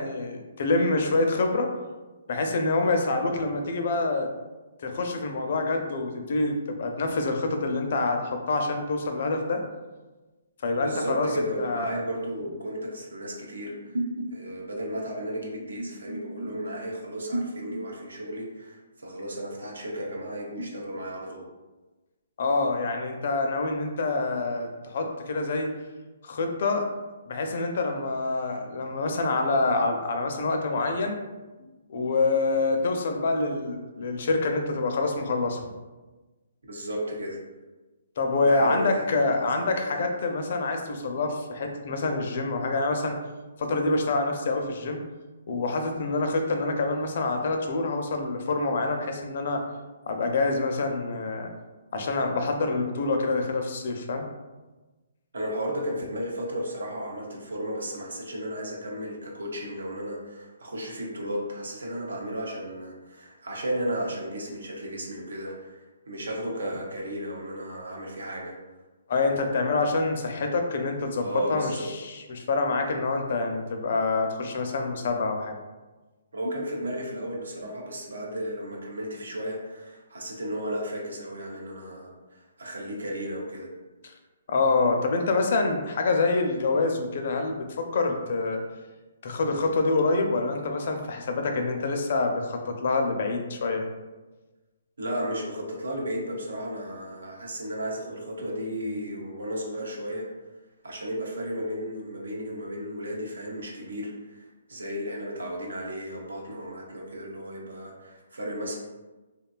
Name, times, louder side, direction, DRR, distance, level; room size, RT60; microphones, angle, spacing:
voice 1, 0.0-1.7 2.3-4.3 4.8-9.6 10.6-11.3 11.6-12.0 22.4-25.7 26.2-26.9 27.3-31.2 31.9-35.7 38.2-43.2 43.6-45.1 45.5-49.6 50.1-51.5 51.9-54.2 69.1-75.5 84.5-88.6 89.2-93.9, left 3 dB, 55° left, 4 dB, 0.4 m, -26 dB
voice 2, 10.8-21.5 31.6-31.7 32.0-32.2 36.6-37.4 38.4-40.0 55.3-65.8 66.1-68.5 71.2-71.9 76.3-83.7 95.0-100.2 100.8-108.8, equal, 85° right, -1 dB, 0.6 m, -34 dB
2.7 x 2.2 x 2.3 m, 1.2 s
hypercardioid pair, 150°, 0 cm